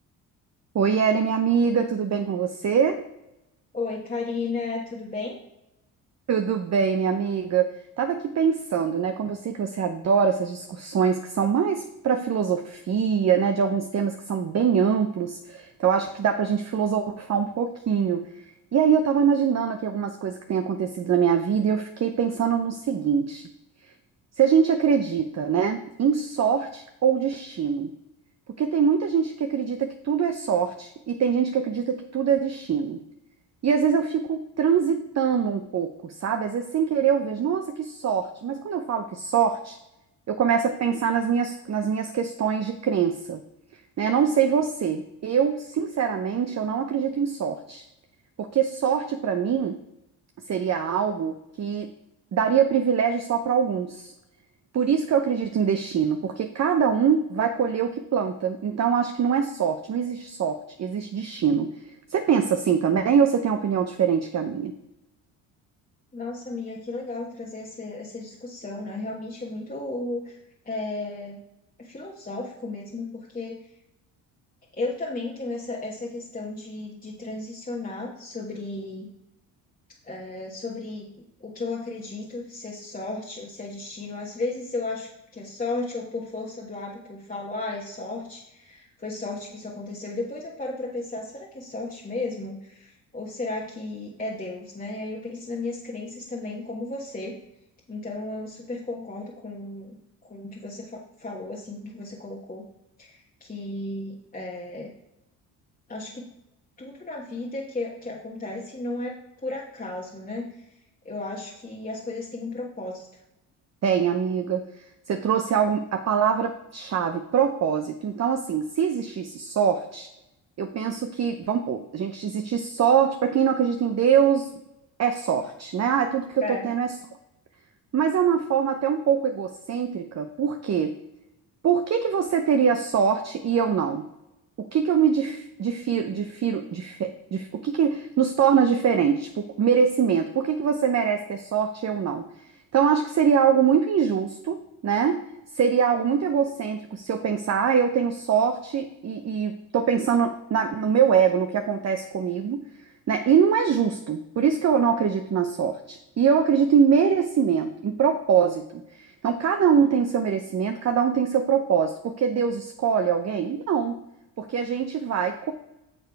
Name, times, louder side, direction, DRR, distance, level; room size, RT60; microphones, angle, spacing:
voice 1, 0.7-3.0 6.3-18.2 18.7-23.5 24.4-27.9 28.6-33.0 33.6-39.8 40.3-43.4 44.0-47.8 48.4-49.8 50.5-51.9 52.3-54.1 54.7-61.7 62.1-64.7 113.8-114.6 115.1-120.1 120.6-124.5 125.0-126.9 127.9-131.0 131.6-134.0 134.6-142.3 142.7-145.2 145.5-152.6 153.1-163.9 164.4-165.5, right 7 dB, 35° right, 7 dB, 0.7 m, -23 dB
voice 2, 3.7-5.4 66.1-70.4 70.6-71.4 71.8-73.6 74.7-79.1 80.0-81.1 81.4-97.4 97.9-102.7 103.0-104.9 105.9-106.3 106.8-110.7 111.0-113.1 126.4-126.7, left 2 dB, 20° left, -3 dB, 1.4 m, -34 dB
6.6 x 6.4 x 4.7 m, 0.88 s
hypercardioid pair, 60°, 45 cm